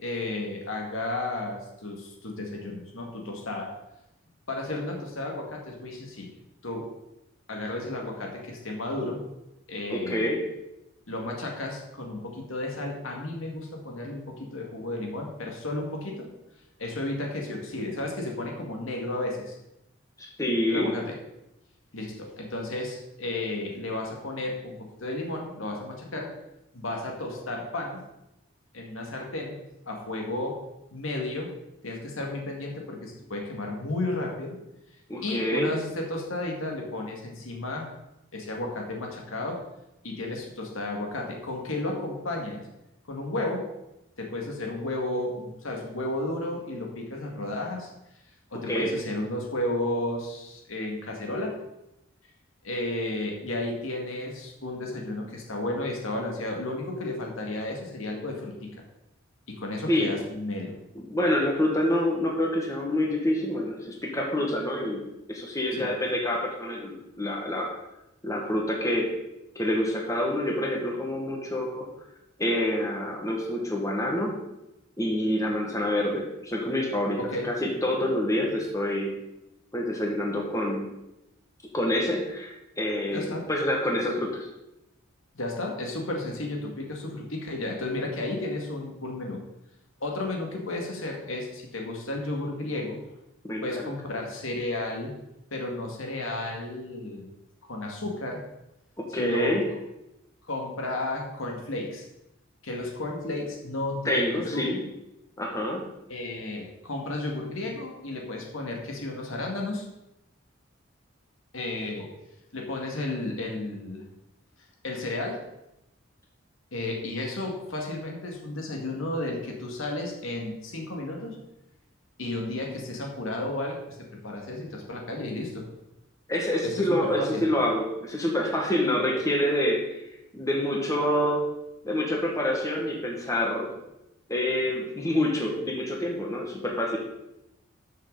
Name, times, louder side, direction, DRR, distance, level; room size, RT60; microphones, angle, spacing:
voice 1, 0.0-3.7 4.5-6.3 6.6-6.9 7.5-9.2 9.7-10.3 11.1-16.3 16.8-19.6 20.7-21.2 21.9-26.3 26.7-28.0 28.7-29.6 29.9-30.6 30.9-31.5 31.8-34.6 35.2-37.9 38.3-39.6 40.0-42.6 43.0-43.6 44.2-47.9 48.5-51.5 52.6-58.7 59.6-60.8 65.7-65.9 77.2-77.5 82.9-83.5 85.3-89.4 90.0-93.0 93.6-95.2 95.5-97.3 97.6-98.4 99.1-99.6 100.4-102.1 102.6-104.7 106.1-109.9 111.5-112.1 112.5-114.0 114.8-115.4 116.7-121.4 122.2-125.7 126.6-127.4, left 2 dB, 75° left, 1 dB, 2.0 m, -33 dB
voice 2, 9.9-10.4 20.2-20.9 35.1-35.7 48.7-48.9 59.9-60.1 60.9-65.0 65.3-67.7 68.2-69.1 69.5-71.9 72.4-74.4 75.0-77.2 77.4-79.1 79.7-80.8 81.7-84.5 93.4-93.9 99.0-99.6 104.0-104.8 105.4-105.8 126.3-130.0 130.3-131.4 131.8-133.7 134.3-137.0, left 1 dB, 15° left, -1 dB, 1.6 m, -27 dB
13.0 x 6.7 x 4.0 m, 0.89 s
head